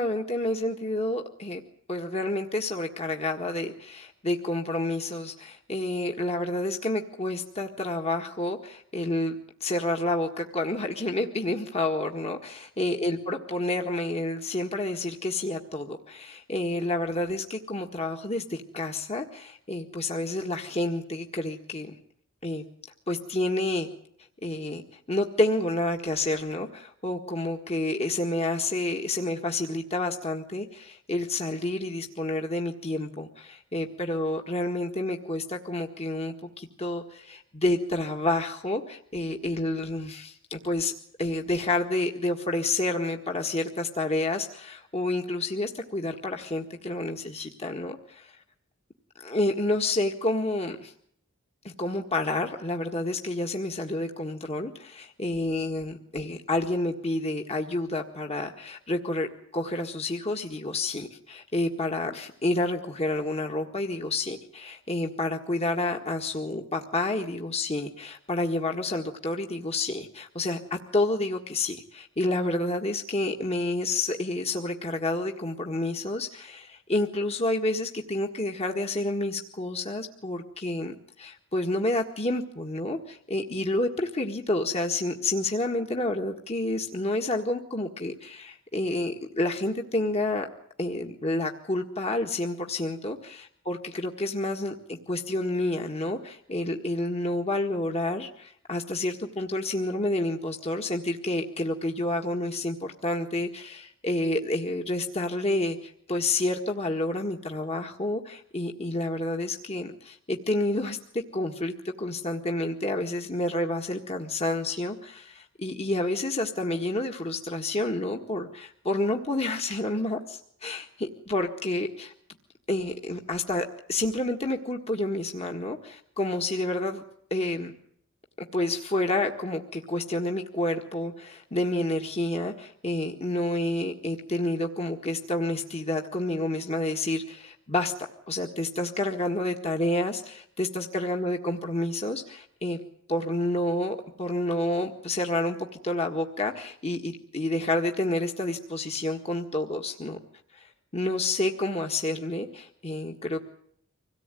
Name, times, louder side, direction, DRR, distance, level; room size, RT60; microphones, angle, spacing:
voice 1, 0.0-1.6 1.9-9.4 9.6-22.0 22.4-22.7 23.1-23.9 24.4-40.9 41.2-48.4 49.2-50.9 51.6-90.5 90.8-122.1 122.7-127.0 127.3-127.7 128.4-137.9 138.3-142.8 143.1-145.6 145.8-150.2 150.5-150.6 150.9-153.4, left 2 dB, 30° left, 3 dB, 1.8 m, -29 dB
26.0 x 18.0 x 9.2 m, 0.67 s
head